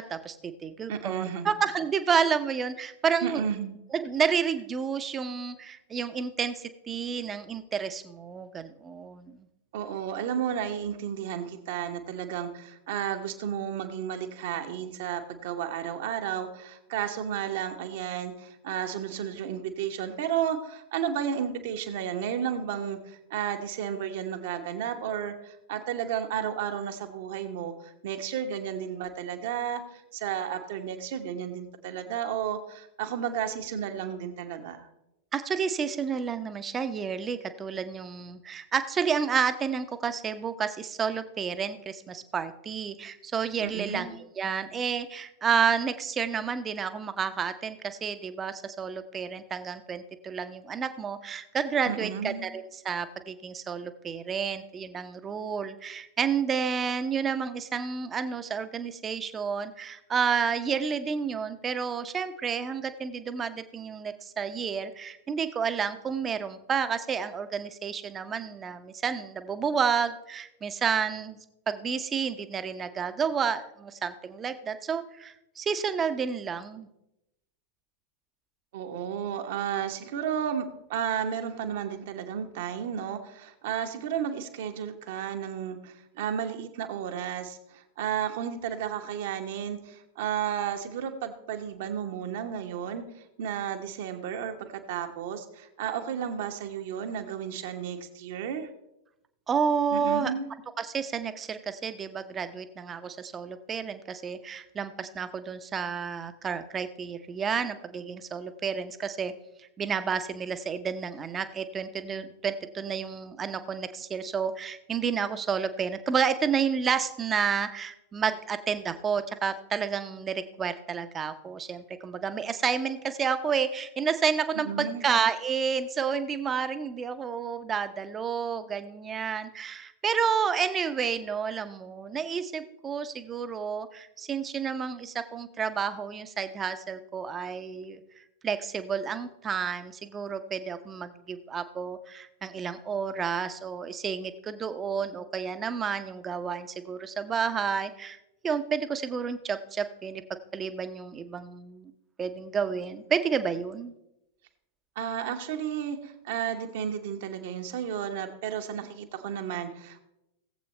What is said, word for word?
tapos titigil pa. Mm. Kaka 'di ba alam mo 'yun, parang Mm. nag nare-reduce yung yung intensity ng interest mo, gano'n. Oo, alam mo naiintindihan kita na talagang, ah, gusto mong maging malikhain sa paggawa araw-araw. Kaso nga lang ayan, ah, sunod-sunod yung invitation. Pero ano ba yung invitation na 'yan, ngayon lang bang, ah, December 'yan magaganap or, ah, talagang araw-araw na sa buhay mo? Next year ganyan din ba talaga? Sa after next year ganyan din pa talaga o, ah, kumbaga seasonal lang din talaga? Actually, seasonal lang naman siya, yearly katulad yung actually ang a-attend-nan ko kasi bukas is solo parent Christmas party. So, yearly lang Mm. 'yan. Eh, ah, next year naman 'di na ako makaka-attend kasi 'di ba sa solo parent hanggang twenty two lang yung anak mo, ga-graduate ka na Mm. rin sa pagiging solo parent, 'yun ang rule. And then, 'yun namang isang ano sa organization, ah, yearly din 'yun pero siyempre hangga't hindi dumadating yung next, ah, year, hindi ko alam kung meron pa. Kasi ang organization naman na minsan nabubuwag, minsan 'pag busy hindi na rin nagagawa, something like that. So, seasonal din lang. Oo, ah, siguro, ah, meron pa naman din talagang time 'no. Ah, siguro mag-schedule ka ng, ah, maliit na oras. Ah, kung hindi talaga kakayanin, ah, siguro pagpaliban mo muna ngayon na December or pagkatapos. Ah, okey lang ba sa'yo 'yun na gawin siya next year? Oh, Mm. ano kasi sa next year kasi 'di ba graduate na nga ako sa solo parent kasi lampas na ako dun sa car criteria ng pagiging solo parents kasi binabase nila sa edad ng anak, eh, twenty nu twenty two na yung anak ko next year. So, hindi na ako solo parent. Kumbaga ito na yung last na mag-attend ako tsaka talagang ni-require talaga ako. Siyempre kumbaga may assignment kasi ako, eh, in-assign ako ng Mm. pagkain. So, hindi maaaring hindi ako dadalo, ganyan. Pero anyway 'no, alam mo, naisip ko siguro since yun namang isa kong trabaho, yung side hustle ko ay flexible ang time, siguro puwede akong mag-give up o ng ilang oras o isingit ko doon o kaya naman yung gawain siguro sa bahay, yun puwede ko sigurong chop-chopin, ipagpaliban yung ibang puwedeng gawin. Puwede ka ba yun? Ah, actually, ah, depende din talaga 'yun sa'yo na pero sa nakikita ko naman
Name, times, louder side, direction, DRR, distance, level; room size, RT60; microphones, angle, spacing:
voice 1, 0.0-3.4 3.9-9.4 35.3-71.4 71.7-76.9 99.5-100.3 100.8-109.3 109.8-138.0 138.4-148.2 148.4-150.2 150.5-151.9 152.2-153.9, right 6 dB, 20° right, 10 dB, 0.9 m, -30 dB
voice 2, 0.9-1.5 3.2-3.8 9.7-34.9 43.6-44.1 51.9-52.5 78.7-93.0 93.4-98.7 99.9-100.5 124.5-125.1 154.9-160.0, right 9 dB, 55° right, 6 dB, 1.2 m, -33 dB
18.5 x 7.9 x 3.3 m, 0.88 s
figure-of-eight pair, 90°, 0 cm